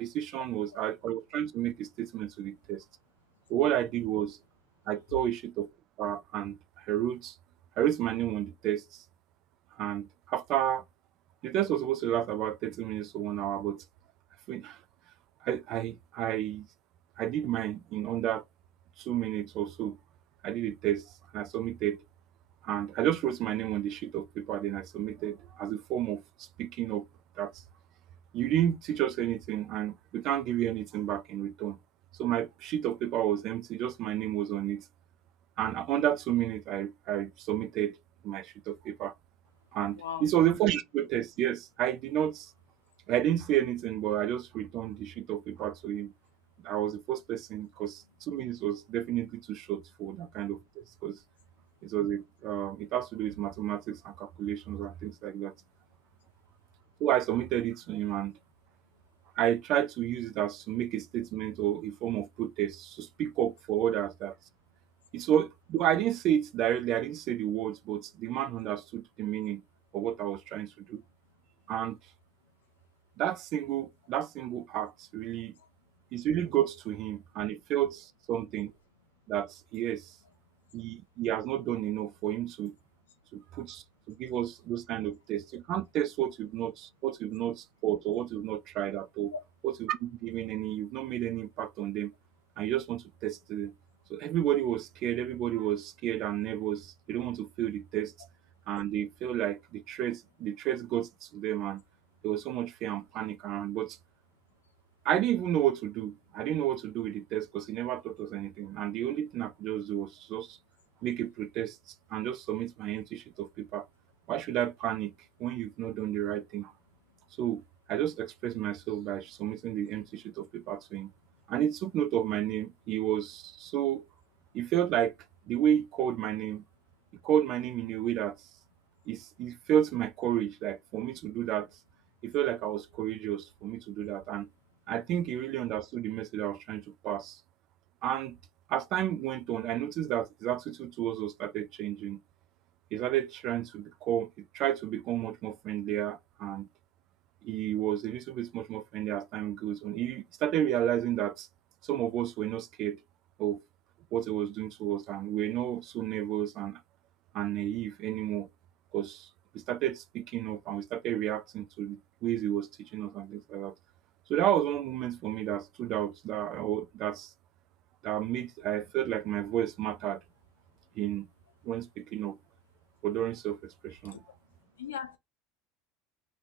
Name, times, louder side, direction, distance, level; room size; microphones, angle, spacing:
voice 1, 0.0-2.8 3.5-4.4 4.9-5.7 6.0-7.3 7.8-9.0 9.7-10.8 11.4-13.8 14.5-14.8 15.4-16.7 17.2-18.4 19.0-20.0 20.4-22.0 22.6-27.1 27.4-27.6 28.3-31.8 32.2-34.8 35.6-38.0 38.2-39.1 39.7-42.5 43.1-46.1 46.6-51.2 51.8-55.5 57.0-58.4 59.4-64.3 65.1-69.6 69.9-71.0 71.7-72.0 73.2-75.5 76.1-78.7 79.3-80.1 80.7-82.7 83.3-89.3 89.6-92.1 92.6-93.7 94.1-98.1 98.7-101.8 102.2-104.0 105.0-110.6 111.0-111.8 112.1-113.9 114.3-115.1 115.4-116.7 117.4-117.6 117.9-121.1 121.5-124.0 124.5-125.1 125.5-126.6 127.2-128.4 129.1-131.7 132.2-134.5 134.9-137.4 138.0-138.4 138.7-142.2 142.9-146.7 147.4-151.5 151.8-153.0 153.4-153.6 154.1-156.8 157.3-158.5 158.9-159.3 159.5-163.7 164.3-167.3 168.0-170.2 171.0-171.3 171.6-172.4 173.0-174.2, right 11 dB, 50° right, 0.4 m, -31 dB
voice 2, 39.9-40.3 75.6-75.7 89.3-89.4 117.1-117.2 174.0-174.2 174.8-175.2, left 7 dB, 75° left, 0.5 m, -38 dB
2.8 x 2.2 x 3.9 m
figure-of-eight pair, 70°, 0 cm